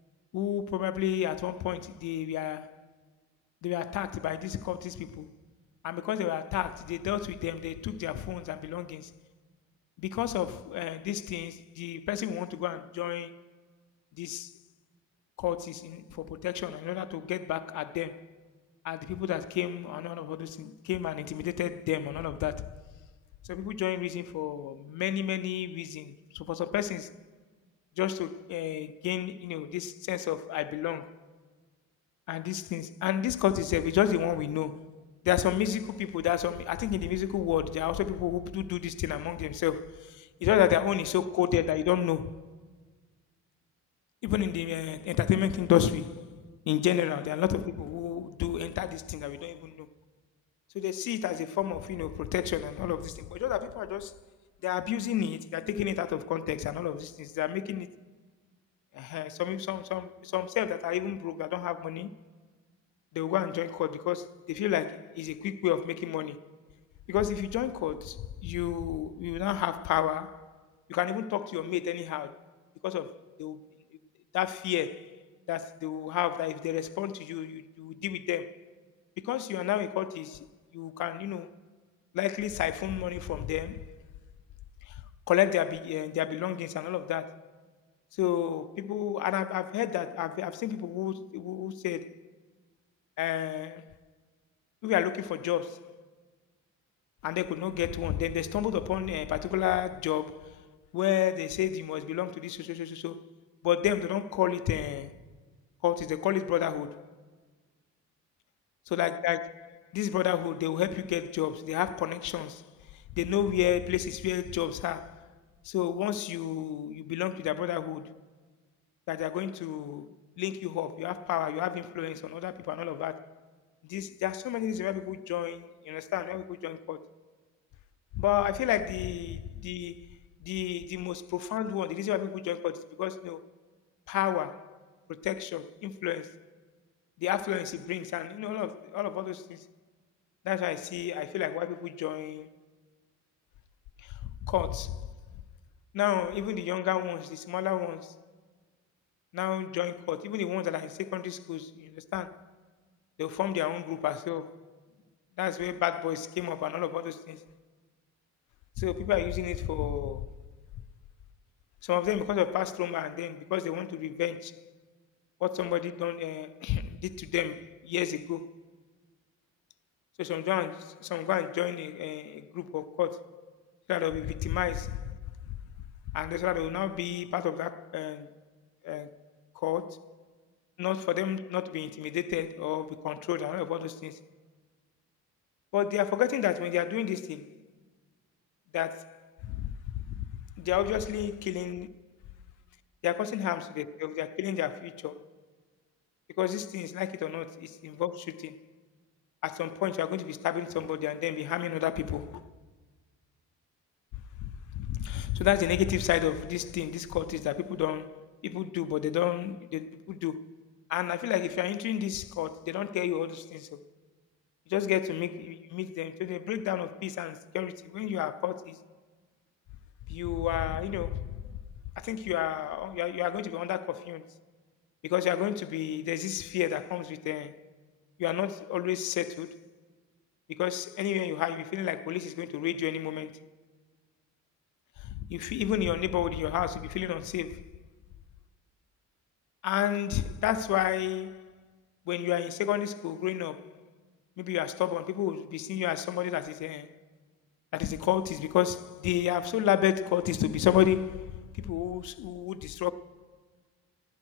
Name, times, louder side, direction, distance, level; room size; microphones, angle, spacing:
voice 1, 0.3-2.7 3.6-5.3 5.8-9.1 10.0-13.3 14.2-14.5 15.4-18.2 18.8-22.7 23.5-27.1 28.0-31.1 32.3-34.9 35.2-42.4 44.2-46.3 46.7-49.9 50.7-54.1 54.6-57.9 58.9-62.1 63.1-66.4 67.1-70.4 70.9-72.4 72.8-73.6 74.3-75.0 75.5-78.5 79.2-80.5 80.7-81.5 82.1-83.9 84.9-85.0 85.3-87.5 88.2-92.2 93.2-93.9 94.8-95.9 97.2-100.6 100.9-103.3 103.6-105.1 105.8-107.1 108.9-112.7 113.2-115.2 115.6-118.2 119.1-120.1 120.4-123.3 123.8-127.0 128.1-129.3 129.5-130.0 130.4-133.4 134.1-134.7 135.1-136.3 137.2-139.6 140.4-142.5 144.0-145.1 145.9-148.2 149.3-152.4 153.2-154.6 155.4-157.5 158.8-160.3 161.8-164.6 165.4-168.5 170.2-173.4 173.9-175.2 175.5-175.6 176.1-178.3 178.8-179.1 179.6-179.9 180.8-184.2 185.7-187.5 188.7-189.2 189.4-190.2 190.6-191.9 193.0-195.2 196.4-197.5 197.8-198.6 199.4-202.4 204.4-204.5 204.7-210.4 210.9-213.8 214.7-218.8 220.1-221.4 222.0-224.3 225.0-227.6 228.2-229.6 230.5-233.4 235.0-237.7 239.6-241.5 242.1-243.7 244.4-246.9 247.7-252.9, left 12 dB, 75° left, 0.6 m, -31 dB
15.5 x 11.5 x 6.3 m
cardioid pair, 90°, 30 cm